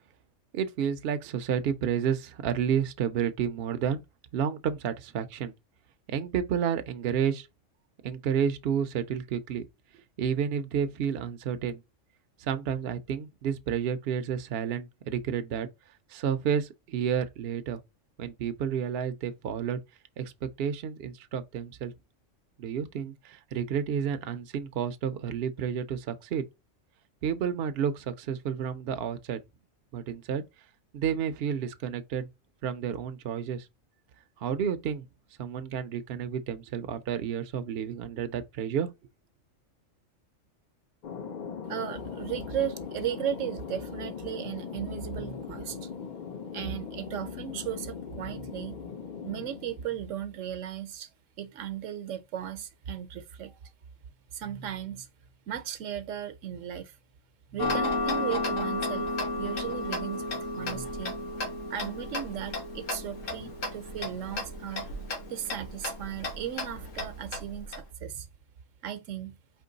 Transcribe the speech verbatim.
It feels like society praises early stability more than long term satisfaction. Young people are encouraged, encouraged to settle quickly, even if they feel uncertain. Sometimes I think this pressure creates a silent regret that surfaces a year later when people realize they followed expectations instead of themselves. Do you think regret is an unseen cost of early pressure to succeed? People might look successful from the outside, but inside they may feel disconnected from their own choices. How do you think someone can reconnect with themselves after years of living under that pressure? Uh, regret, regret is definitely an invisible cost, and it often shows up quietly. Many people don't realize it until they pause and reflect, sometimes much later in life. Reconnecting with oneself usually begins with honesty, admitting that it's okay to feel lost or dissatisfied even after achieving success. I think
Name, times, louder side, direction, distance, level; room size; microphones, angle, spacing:
voice 1, 0.5-4.0 4.3-5.5 6.1-7.5 8.0-9.6 10.2-11.8 12.4-15.7 16.1-17.8 18.2-19.8 20.2-21.9 22.6-26.4 27.2-29.4 29.9-30.4 30.9-32.3 32.6-33.7 34.4-35.1 35.4-38.9, right 8 dB, 60° right, 0.7 m, -30 dB
Thunder, 41.0-50.3, left 6 dB, 55° left, 0.5 m, -40 dB
voice 2, 41.7-45.9 46.5-48.8 49.2-51.1 51.4-53.6 54.3-55.1 55.5-56.9 57.5-61.2 61.7-64.9 65.3-68.3 68.8-69.4, right 10 dB, 75° right, 1.1 m, -36 dB
Tick-tock, 57.6-67.8, left 2 dB, 80° left, 1.6 m, -33 dB
4.4 x 3.0 x 3.9 m
omnidirectional pair, 1.3 m